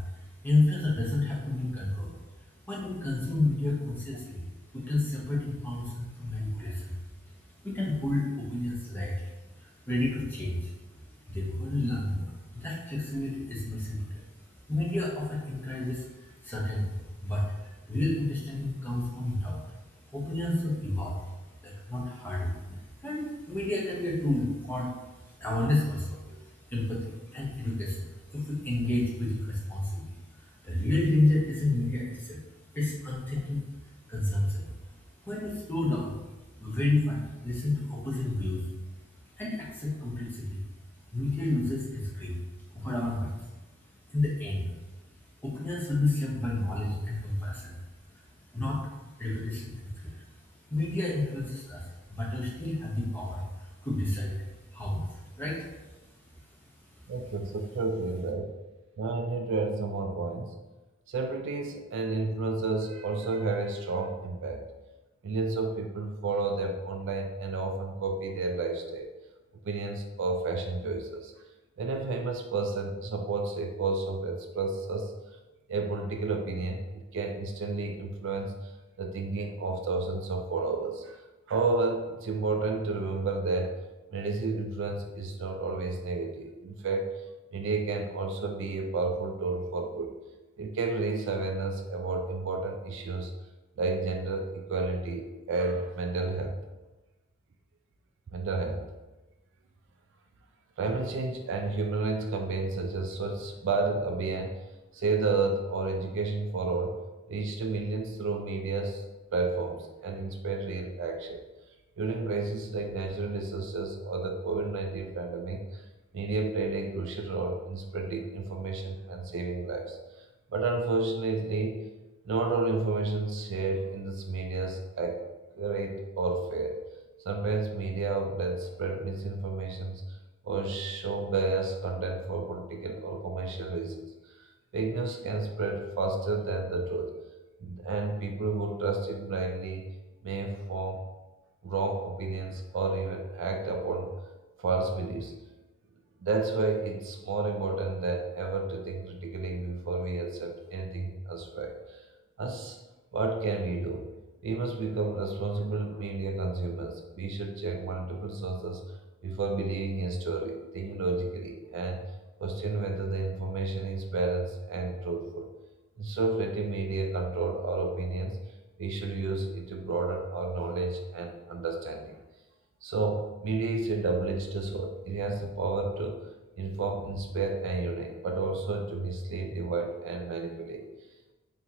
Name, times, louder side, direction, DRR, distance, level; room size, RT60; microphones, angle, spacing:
voice 1, 0.0-32.4 32.7-36.2 36.6-38.7 39.3-40.7 41.0-43.5 44.1-44.7 45.4-47.8 48.1-50.3 50.6-56.0 56.3-56.4 57.0-57.1, left 2 dB, 10° left, -4 dB, 0.7 m, -31 dB
voice 2, 57.1-58.5 59.0-60.5 61.1-64.6 65.2-69.1 69.6-71.3 71.8-75.1 75.7-78.7 79.0-81.2 81.5-83.7 84.1-87.1 87.5-90.1 90.6-93.3 93.8-96.6 98.3-98.8 100.8-104.6 104.9-107.0 107.3-109.0 109.3-111.4 112.0-115.8 116.1-120.0 120.5-121.8 122.3-125.2 125.6-126.8 127.3-130.0 130.4-133.9 134.7-137.1 137.6-139.8 140.2-141.0 141.6-144.1 144.6-145.3 146.2-152.0 152.4-152.8 153.1-154.1 154.4-158.8 159.2-162.0 162.4-165.5 166.0-168.3 168.8-172.1 172.8-176.2 176.6-180.8, right 3 dB, 60° right, 5 dB, 0.3 m, -31 dB
4.2 x 2.8 x 2.7 m, 1.1 s
head